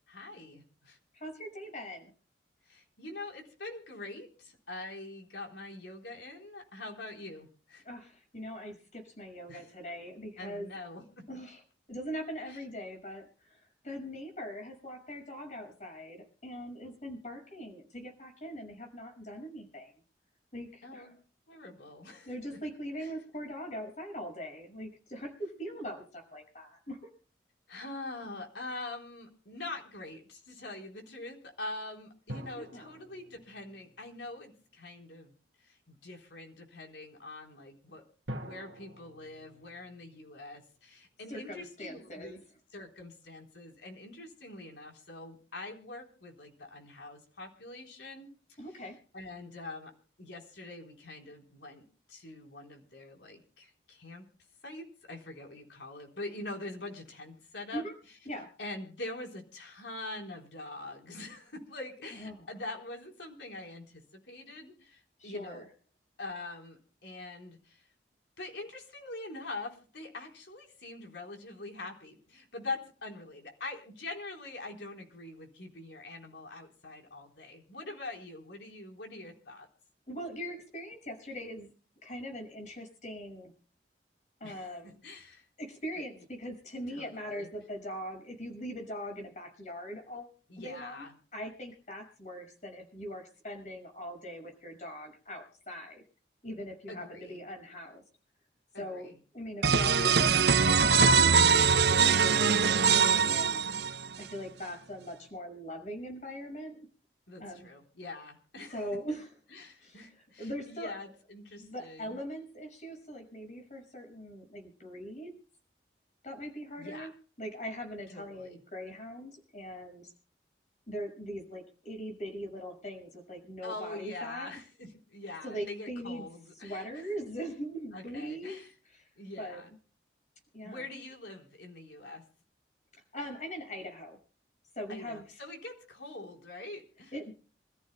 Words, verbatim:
Hi. How's your day been? You know, it's been great. I got my yoga in. How about you? Ugh, you know, I skipped my yoga today Oh because no. ugh, it doesn't happen every day, but the neighbor has locked their dog outside and has been barking to get back in, and they have not done anything. Like, Oh, horrible. they're just like leaving this poor dog outside all day. Like, how do you feel about stuff like that? Oh, um, not great to tell you the truth. Um, you know, Yeah. totally depending. I know it's kind of different depending on like what where people live, where in the U S, and interestingly Circumstances. circumstances. And interestingly enough, so I work with like the unhoused population. Okay. And um, yesterday we kind of went to one of their like campsites. I forget what you call it, but you know, there's a bunch of tents set up, Hmm. Yeah. and there was a ton of dogs. Like Oh, that wasn't something I anticipated, you know. sure. Um, and but interestingly enough, they actually seemed relatively happy. But that's unrelated. I generally I don't agree with keeping your animal outside all day. What about you? What do you what are your thoughts? Well, your experience yesterday is kind of an interesting um, experience because to me it matters Totally. that the dog, if you leave a dog in a backyard all day long, Yeah. I think that's worse than if you are spending all day with your dog outside, even if you happen to be Agree. unhoused. So, Agree. I mean, if your dog is I feel like that's a much more loving environment. That's Um, true. Yeah. so there's still Yeah, it's the interesting. elements issue. So like maybe for certain like breeds, that might be harder. Yeah, Like I have an Italian totally. greyhound and they're these like itty bitty little things with like no Oh, body fat. yeah. So Yeah, they like get they need cold. sweaters and Okay. booties. But Yeah. yeah. Where do you live in the U S? Um, I'm in Idaho. So we Idaho. have So it gets cold, right? it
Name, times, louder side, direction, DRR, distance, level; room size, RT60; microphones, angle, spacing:
voice 1, 0.1-1.0 2.7-7.8 9.5-9.7 10.4-11.3 12.4-12.6 20.8-21.1 21.5-22.3 23.0-23.1 27.7-35.3 35.6-38.0 38.4-42.4 42.7-48.6 49.1-49.9 50.2-51.8 52.1-54.3 54.6-57.8 58.6-65.7 66.2-67.8 68.4-79.7 84.4-84.7 85.0-85.4 86.0-86.1 86.9-87.5 90.5-91.1 96.9-97.4 98.7-99.1 107.3-108.9 109.5-112.2 116.8-117.1 118.1-118.6 123.6-127.1 127.9-128.7 129.2-129.7 130.6-132.2 134.9-137.1, left 2 dB, 80° left, 2 dB, 4.0 m, -44 dB
voice 2, 1.1-2.1 7.8-10.7 11.3-11.6 11.9-19.9 20.5-21.1 22.3-27.1 32.5-32.9 41.3-42.4 48.6-49.0 57.7-57.9 58.2-58.5 62.1-62.5 65.2-65.6 80.1-81.7 82.0-83.5 84.4-85.0 85.6-91.1 91.3-96.0 96.4-98.0 98.8-99.1 99.3-101.2 101.9-103.6 104.2-106.8 107.4-107.7 108.7-109.3 109.8-111.0 111.6-115.3 116.2-117.1 117.4-120.1 120.9-124.5 125.4-126.3 126.6-128.6 129.0-129.1 129.4-129.6 130.5-130.8 133.1-134.2 134.8-135.2 137.1-137.3, equal, 40° left, 4 dB, 6.2 m, -41 dB
sound 1, 32.3-34.9 38.3-40.9 41.2-41.3, equal, 85° right, 1.8 m, -47 dB
sound 2, 99.6-104.2, right 6 dB, 65° right, 0.7 m, -23 dB
27.5 x 14.5 x 2.2 m, 0.40 s
head